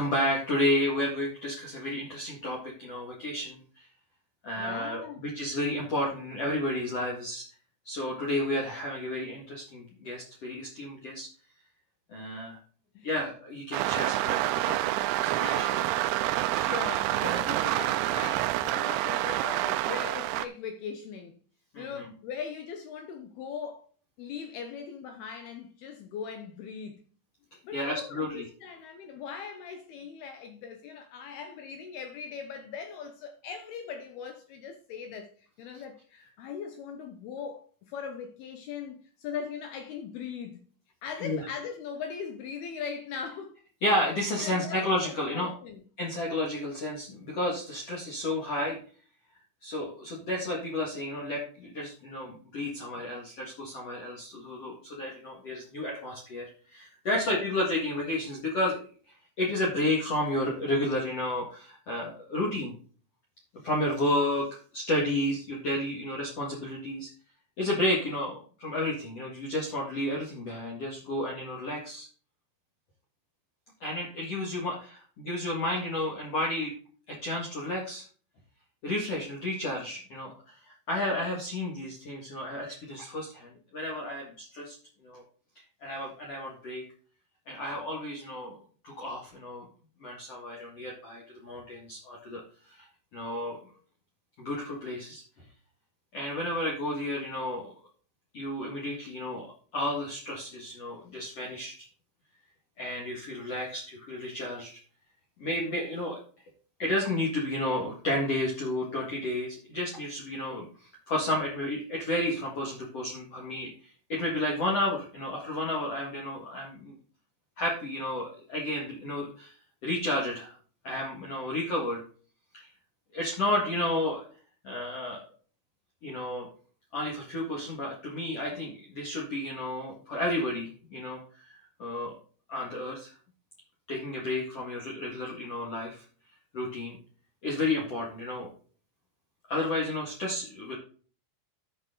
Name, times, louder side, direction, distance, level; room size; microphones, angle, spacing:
voice 1, 0.0-3.8 4.4-7.4 7.9-11.3 12.1-12.6 13.0-15.7 21.7-22.0 27.7-28.5 41.2-41.5 43.8-45.5 46.0-48.8 49.6-58.8 59.4-62.7 63.6-64.5 64.7-67.1 67.6-72.1 73.8-76.7 77.1-78.0 78.8-80.3 80.6-84.8 85.0-85.2 85.8-86.8 87.5-88.6 88.8-89.7 90.0-92.9 93.1-93.6 94.4-95.2 96.1-97.7 98.3-101.9 102.8-104.8 105.4-106.2 106.8-113.7 114.1-117.0 117.6-119.5 119.8-120.5 120.8-122.0 122.5-122.7 123.1-124.2 124.6-125.2 126.0-126.5 126.9-132.1 132.5-133.1 133.9-136.0 136.5-137.0 137.4-138.5 139.5-140.8, left 1 dB, 50° left, 2.1 m, -32 dB
voice 2, 4.6-5.2 13.0-13.1 15.4-21.4 21.8-23.9 24.2-27.0 27.6-35.3 35.6-40.7 41.0-43.6 44.4-44.8 45.0-45.8, left 6 dB, 75° left, 2.6 m, -40 dB
sound 1, 13.7-20.5, right 15 dB, 90° right, 2.9 m, -28 dB
13.5 x 5.4 x 3.8 m
omnidirectional pair, 5.2 m